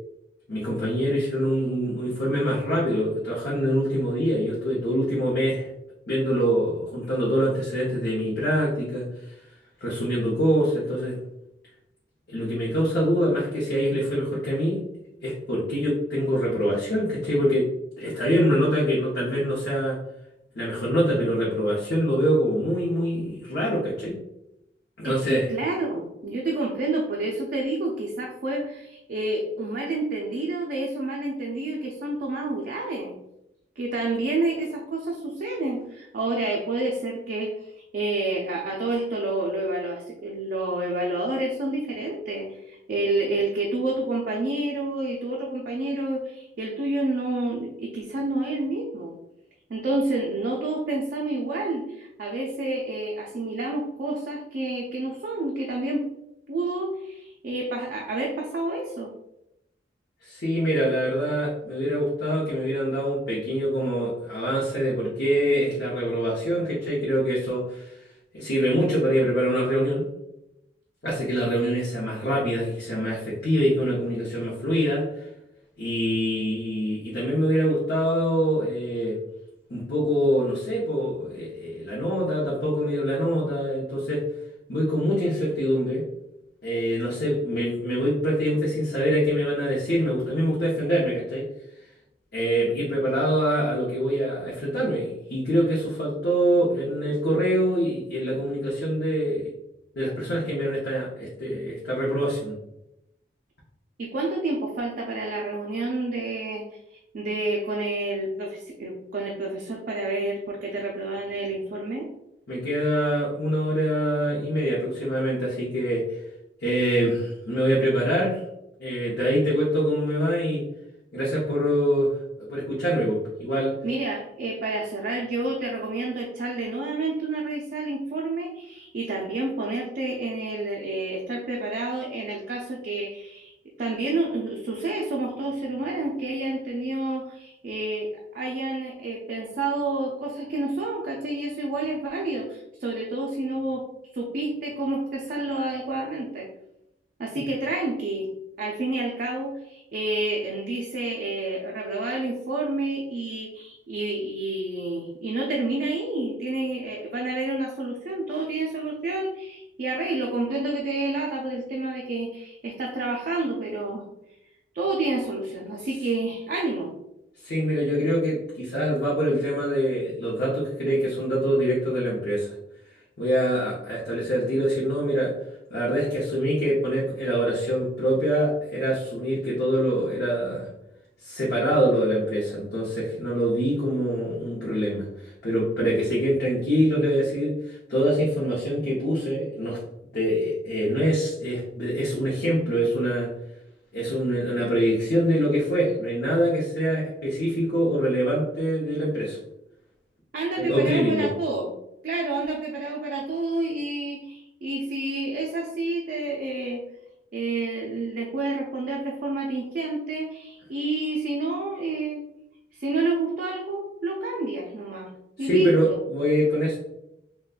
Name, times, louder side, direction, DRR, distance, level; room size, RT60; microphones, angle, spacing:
voice 1, 0.5-5.7 6.1-9.3 9.8-11.2 12.3-14.8 15.2-17.7 18.0-20.0 20.5-24.2 25.0-25.5 60.2-68.0 68.3-70.1 71.0-75.0 75.8-79.2 79.7-84.2 84.7-86.1 86.6-91.4 92.3-99.5 100.0-102.5 112.5-116.2 116.6-118.4 118.8-120.6 121.1-122.1 122.4-123.7 167.4-172.5 173.2-175.3 175.7-180.7 181.2-189.8 190.1-193.3 193.9-199.4 200.6-201.3 215.4-216.7, equal, 60° left, -6 dB, 0.7 m, -25 dB
voice 2, 25.0-33.1 33.8-37.7 37.9-49.1 49.7-56.1 56.5-59.1 104.0-106.6 107.1-112.1 123.8-133.5 133.8-143.9 144.1-146.5 147.2-164.0 164.7-166.9 200.3-201.7 202.0-206.8 207.3-212.2 212.8-215.1 215.4-216.0, right 2 dB, 50° right, -1 dB, 0.4 m, -29 dB
3.6 x 2.2 x 2.4 m, 0.85 s
head